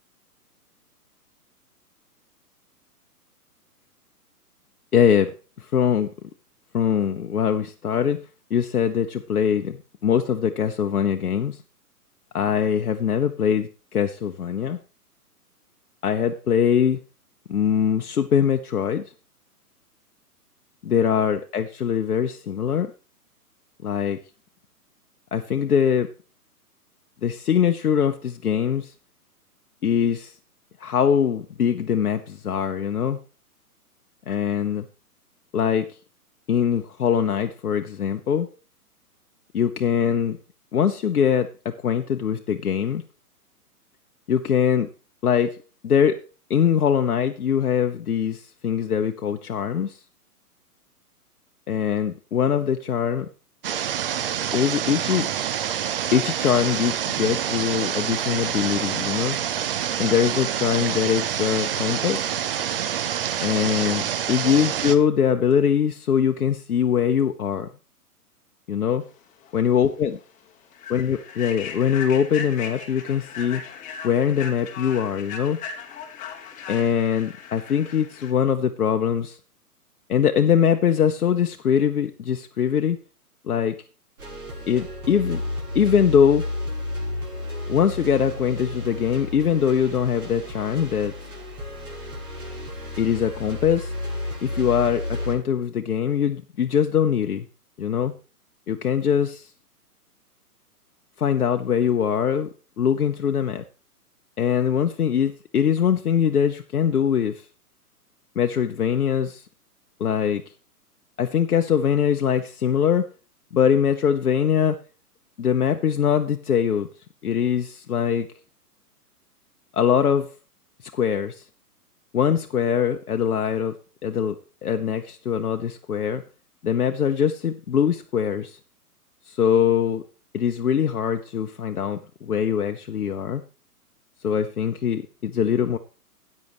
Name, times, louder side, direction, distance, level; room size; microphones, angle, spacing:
voice 1, 4.9-6.1 6.7-8.2 8.5-11.6 12.3-14.8 16.0-17.0 17.5-19.0 20.8-22.9 23.8-24.2 25.3-26.1 27.2-28.9 29.8-30.3 30.8-33.2 34.3-34.8 35.5-35.9 36.5-38.5 39.5-40.4 40.7-43.0 44.3-44.9 45.2-45.6 45.8-46.2 46.5-50.0 51.7-53.3 54.5-55.3 56.1-59.4 60.0-62.3 63.4-64.0 64.3-67.7 68.7-69.0 69.5-70.2 70.9-73.6 74.0-75.6 76.7-79.4 80.1-83.0 83.4-83.8 84.7-85.4 85.7-86.5 87.7-91.1 93.0-93.9 94.4-97.5 97.8-98.1 98.7-99.5 101.2-103.6 104.4-107.4 108.4-109.4 110.0-110.4 111.2-113.1 113.5-114.8 115.4-116.9 117.2-118.3 119.8-120.3 120.9-121.4 122.1-123.7 124.0-124.4 124.6-126.2 126.6-128.6 129.3-130.0 130.3-133.4 134.2-135.8, left 8 dB, 65° left, 0.9 m, -22 dB
stream+waterfall, 53.6-65.0, right 9 dB, 35° right, 0.7 m, -27 dB
Human voice / Train, 69.4-69.6 70.0-70.2 70.7-78.3, left 6 dB, 15° left, 1.4 m, -37 dB
sound 1, 84.2-95.3, left 2 dB, 65° right, 6.6 m, -32 dB
13.0 x 9.4 x 3.0 m
figure-of-eight pair, 125°, 47 cm